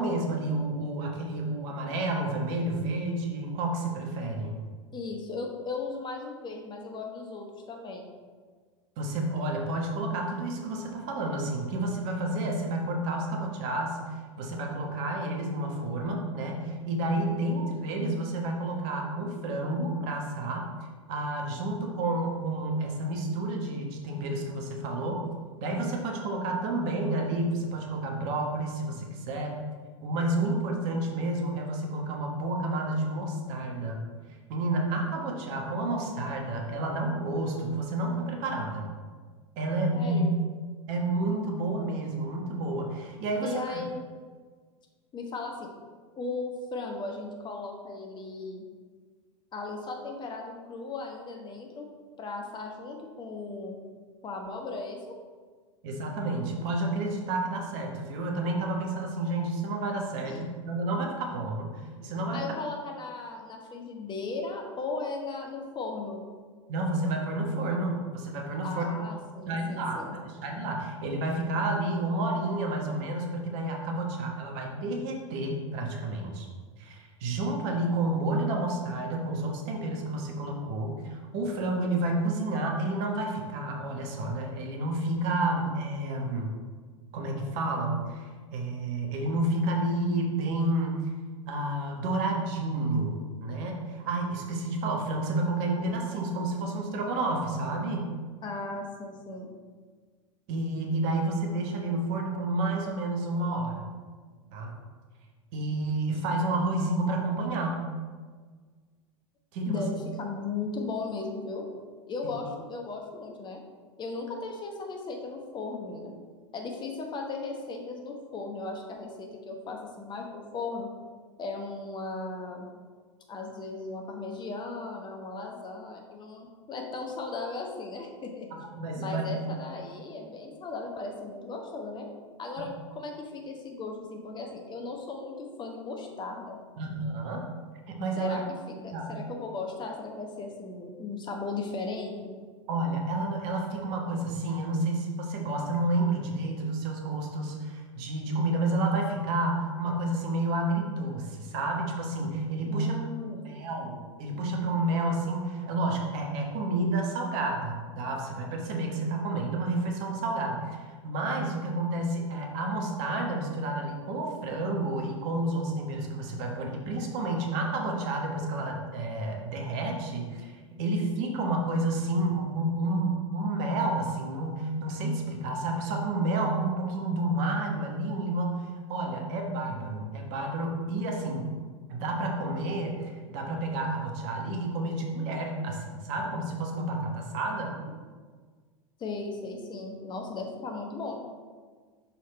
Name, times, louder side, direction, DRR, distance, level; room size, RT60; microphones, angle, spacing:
voice 1, 0.0-4.5 9.0-20.7 21.1-25.3 25.6-29.6 30.0-34.0 34.5-38.9 39.6-40.2 40.9-43.8 55.8-62.4 66.7-68.9 69.5-76.5 76.8-86.5 87.1-91.1 91.5-98.1 100.5-103.8 104.5-104.8 105.5-107.9 109.5-109.8 128.6-129.2 136.8-137.5 137.9-138.4 138.9-139.1 142.7-153.0 153.4-178.6 178.9-181.5 181.9-187.8, right 2 dB, 50° right, 2 dB, 1.2 m, -30 dB
voice 2, 4.9-8.1 39.9-40.3 43.4-44.0 45.1-45.7 46.1-48.6 49.5-51.9 52.2-53.8 54.2-55.1 60.2-60.4 62.3-66.2 68.6-70.2 98.4-99.5 109.7-111.7 112.1-113.6 114.0-116.1 116.5-120.9 121.4-122.7 123.3-128.5 129.0-132.1 132.4-136.6 138.2-138.4 138.8-142.3 152.6-153.4 189.0-191.2, left 3 dB, 30° left, 2 dB, 1.1 m, -36 dB
6.3 x 4.3 x 4.1 m, 1.5 s
figure-of-eight pair, 90°, 16 cm